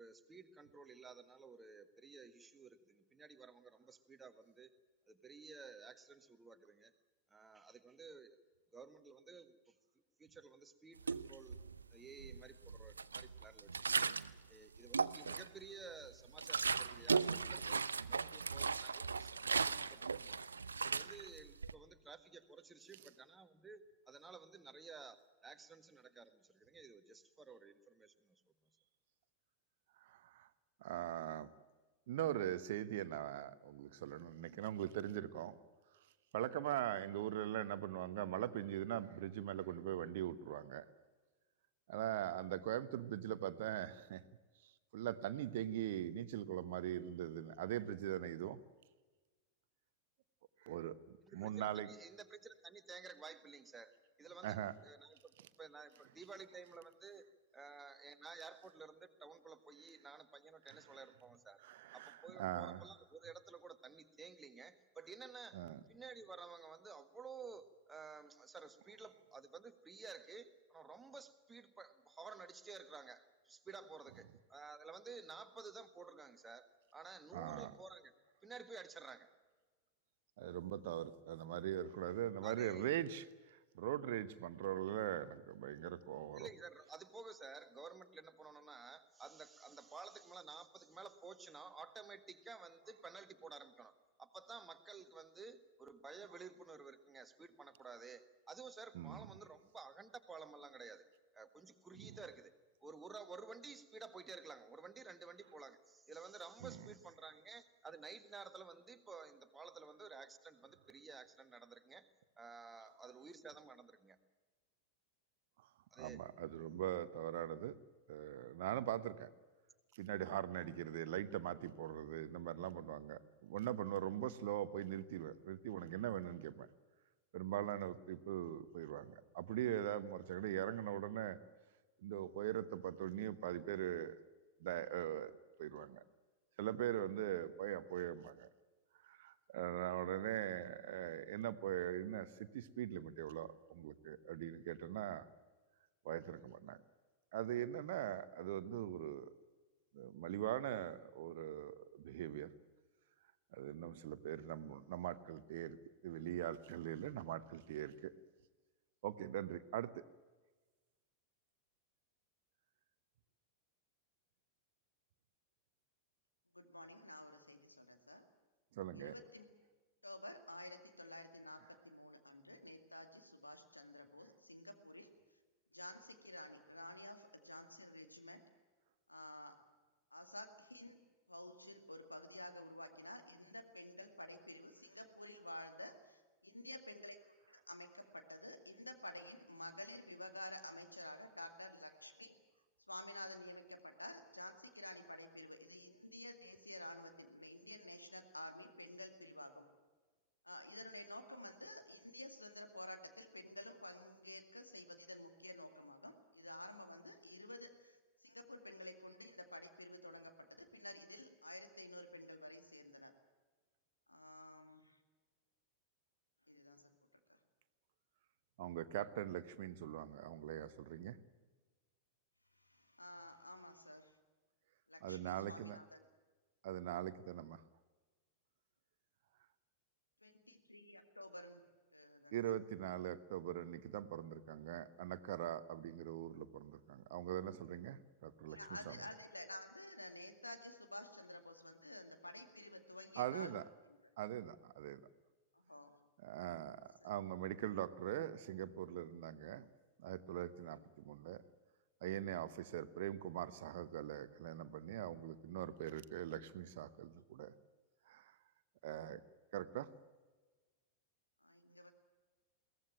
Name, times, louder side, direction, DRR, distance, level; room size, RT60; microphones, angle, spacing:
voice 1, 0.0-4.7 5.1-6.9 7.3-8.4 8.7-9.7 10.2-11.6 11.9-14.1 14.5-20.4 20.8-23.8 24.1-28.4 51.3-54.6 54.8-57.2 57.5-61.6 61.9-65.6 65.9-78.1 78.4-79.3 82.4-82.9 86.3-101.1 101.3-102.5 102.8-112.1 112.4-114.2 115.9-116.2, right 4 dB, 15° right, 9 dB, 1.7 m, -54 dB
Water in bottle, 11.0-11.8 12.2-14.4 14.8-15.7 16.0-21.7, right 5 dB, 75° right, 0.7 m, -37 dB
voice 2, 30.0-30.5 30.8-31.5 32.1-35.6 36.3-40.8 41.9-44.2 44.6-48.6 50.7-50.9 51.3-51.9 54.4-54.7 60.7-61.0 61.6-62.8 65.5-65.8 77.3-77.7 80.4-86.5 98.9-99.3 102.0-102.2 106.6-106.8 115.6-115.7 115.9-117.7 118.1-119.3 119.9-126.7 127.3-131.4 132.0-134.2 134.6-135.3 135.6-136.0 136.6-138.5 139.0-145.3 146.0-146.8 147.3-149.3 149.9-152.5 153.5-155.8 156.0-158.1 159.0-160.0 168.7-169.1 218.6-221.2 225.0-225.8 226.6-227.6 232.3-238.6 238.9-239.0 243.2-243.6 244.2-245.0 246.2-249.7 250.0-251.4 252.0-257.5 258.1-258.3 258.8-259.2 259.5-259.9, right 12 dB, 55° right, 14 dB, 1.1 m, -41 dB
voice 3, 166.5-168.3 168.9-169.4 170.0-175.1 175.7-178.4 179.1-179.6 180.1-181.0 181.3-186.8 187.0-187.1 187.5-192.3 192.9-199.7 200.4-213.1 214.1-214.8 216.5-216.8 217.3-217.4 222.5-224.2 224.9-226.1 230.2-231.6 231.9-232.4 238.5-243.5 243.8-244.0 245.5-245.9 247.0-247.1 250.7-250.8 261.4-261.9, left 1 dB, 85° left, 8 dB, 2.2 m, -52 dB
22.5 x 17.5 x 9.0 m, 1.3 s
figure-of-eight pair, 90°, 0 cm